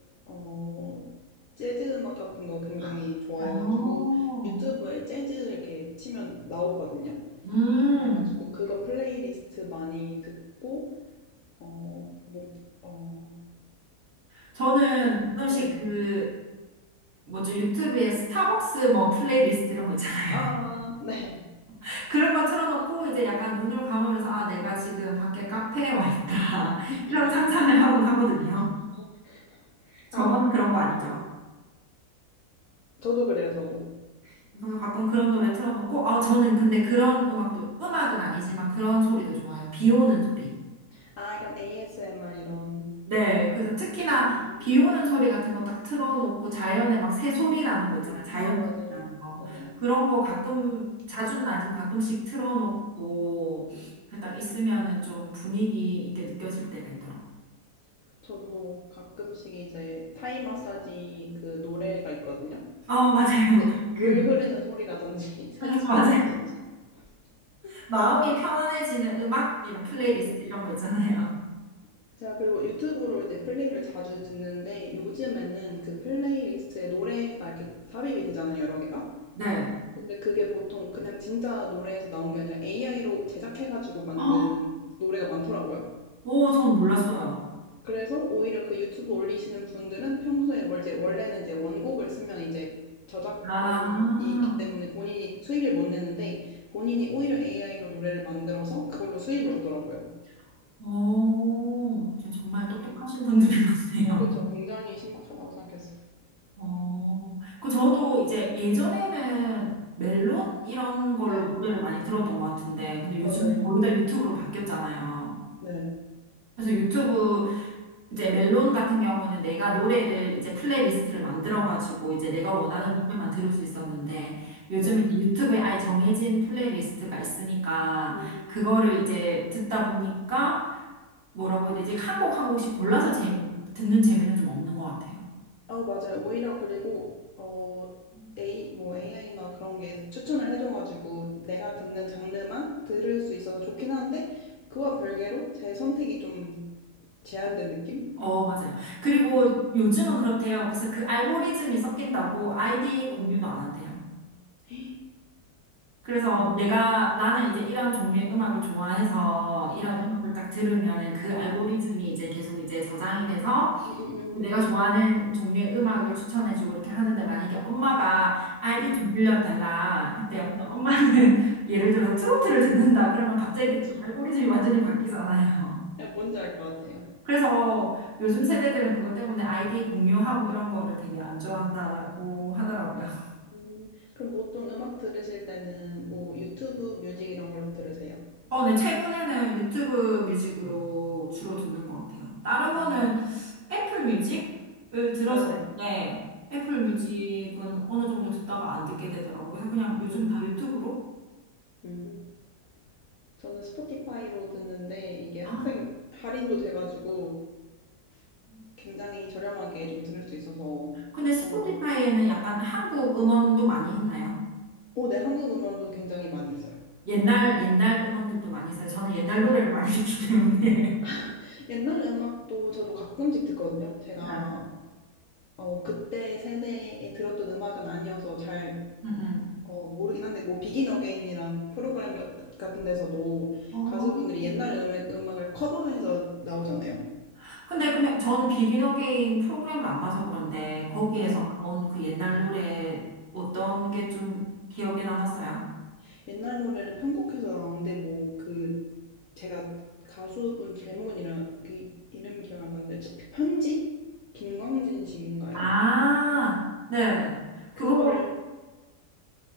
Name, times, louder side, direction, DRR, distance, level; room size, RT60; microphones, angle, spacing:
voice 1, 0.3-1.1 1.6-4.1 4.4-7.3 8.0-11.0 11.6-13.4 15.0-15.2 15.5-15.9 20.3-21.5 26.9-27.4 28.4-28.7 29.2-29.6 30.1-30.3 30.8-31.0 33.0-33.9 36.7-36.8 40.9-43.0 44.1-44.8 47.9-49.1 49.4-49.8 53.7-53.9 58.2-62.7 63.6-66.4 66.9-67.0 67.6-67.8 70.0-70.4 72.2-79.2 80.0-86.0 87.8-92.8 93.1-100.2 102.8-103.0 104.1-106.0 111.3-111.5 113.2-113.7 115.6-116.0 122.8-122.9 124.8-125.0 128.1-128.7 135.7-138.0 138.4-146.7 147.2-148.2 153.1-153.4 154.7-155.0 156.3-156.8 159.8-160.1 161.4-161.7 163.8-164.5 168.8-169.0 170.3-170.8 173.7-174.0 176.0-177.1 183.5-188.3 192.7-193.2 195.3-195.7 196.9-197.1 200.1-200.5 201.8-202.2 203.4-207.4 208.8-211.1 211.4-211.7 215.0-216.8 221.0-224.7 225.6-228.9 229.6-237.1 241.2-241.4 246.0-248.9 249.4-254.0 254.3-255.7 257.8-258.3, left 2 dB, 65° left, -3 dB, 0.8 m, -33 dB
voice 2, 3.4-4.6 7.4-8.3 14.3-16.3 17.3-20.5 21.8-28.7 29.9-31.2 34.5-40.5 43.1-48.6 48.9-57.2 62.9-64.2 65.6-66.3 67.7-71.4 79.4-79.7 84.2-84.5 86.2-87.4 93.4-94.6 100.8-104.4 106.6-109.7 110.0-115.4 116.6-117.7 118.1-130.8 131.3-133.5 133.7-135.3 148.2-154.1 156.0-163.9 164.3-175.8 177.2-183.2 188.5-194.5 194.9-196.2 196.5-201.0 205.4-205.7 208.5-208.6 211.1-214.4 217.1-221.0 224.3-224.5 229.0-229.6 233.7-234.5 237.4-243.0 243.3-245.7 255.5-257.4 257.8-258.1, right 1 dB, 45° right, -6 dB, 1.1 m, -26 dB
5.8 x 2.9 x 2.5 m, 1.2 s
omnidirectional pair, 1.8 m